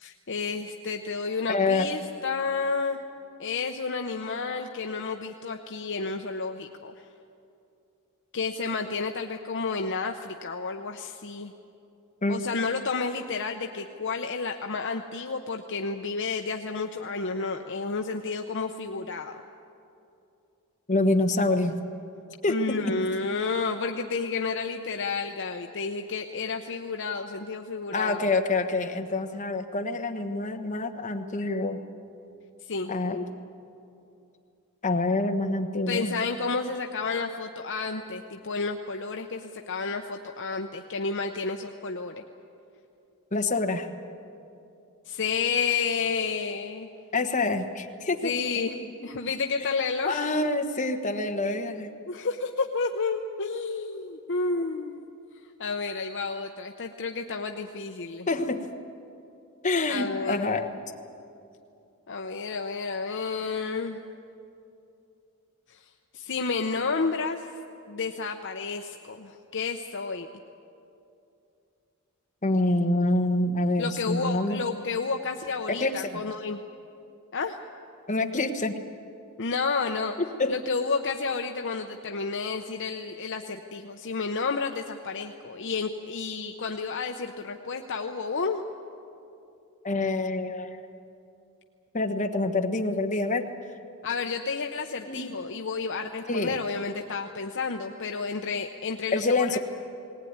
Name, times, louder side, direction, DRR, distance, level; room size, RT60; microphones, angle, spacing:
voice 1, 0.0-3.0 3.4-6.9 8.3-11.5 12.3-19.4 22.5-28.3 32.7-32.9 35.9-42.2 45.1-46.9 48.2-48.7 49.0-50.2 52.1-55.1 55.6-58.3 59.9-60.5 62.1-64.0 65.7-65.8 66.1-67.5 67.9-70.3 73.8-76.6 77.3-77.6 79.4-80.2 80.5-88.6 94.0-99.6, left 4 dB, 55° left, 4 dB, 0.8 m, -31 dB
voice 2, 1.5-1.9 12.2-12.4 20.9-21.8 22.4-23.2 27.9-31.8 32.9-33.3 34.8-36.1 43.3-43.9 47.1-49.1 49.6-49.7 50.0-51.9 58.3-58.8 59.6-60.8 72.4-74.6 75.7-76.2 78.1-78.8 80.2-80.5 89.8-90.8 91.9-93.5 95.1-95.3 96.3-96.6 99.1-99.6, left 2 dB, 35° left, 5 dB, 1.2 m, -27 dB
19.5 x 19.0 x 9.5 m, 2.6 s
head